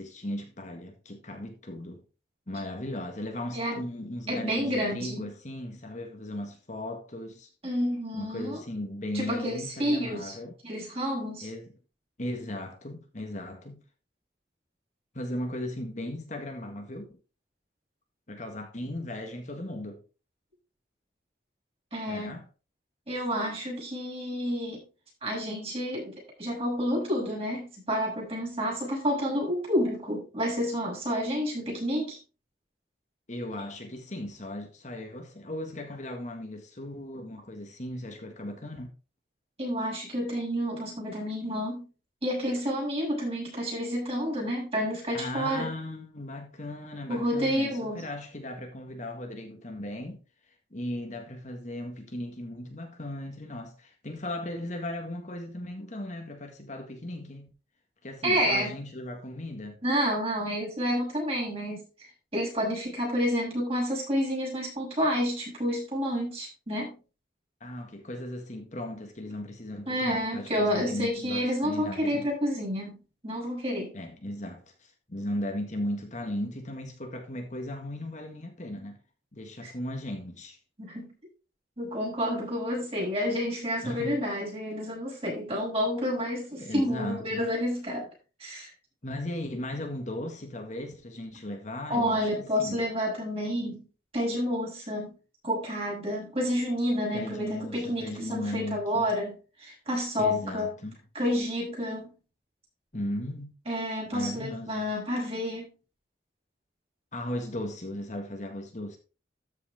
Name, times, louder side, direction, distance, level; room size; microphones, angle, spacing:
voice 1, 0.0-2.0 2.5-7.5 8.1-10.6 11.4-11.7 12.2-13.8 15.1-17.2 18.3-20.0 22.1-22.5 33.3-38.9 45.1-50.2 50.7-57.5 58.0-59.8 67.6-72.3 73.9-79.0 79.3-80.6 83.8-84.2 86.6-87.4 89.0-92.8 97.1-99.1 100.2-101.0 102.9-103.5 104.1-104.8 107.1-109.0, left 1 dB, 45° left, 1.8 m, -37 dB
voice 2, 4.3-5.3 7.6-8.6 9.1-10.3 10.6-11.5 21.9-22.4 23.1-24.8 25.2-32.2 39.6-41.9 42.2-45.7 47.1-48.0 58.2-58.7 59.8-66.9 69.9-73.0 73.2-73.9 79.6-79.7 80.8-81.1 81.8-88.1 88.4-88.7 91.9-93.9 94.1-95.1 95.4-100.7 101.1-102.1 103.7-105.6, equal, 35° right, 6.7 m, -29 dB
13.5 x 6.4 x 3.6 m
head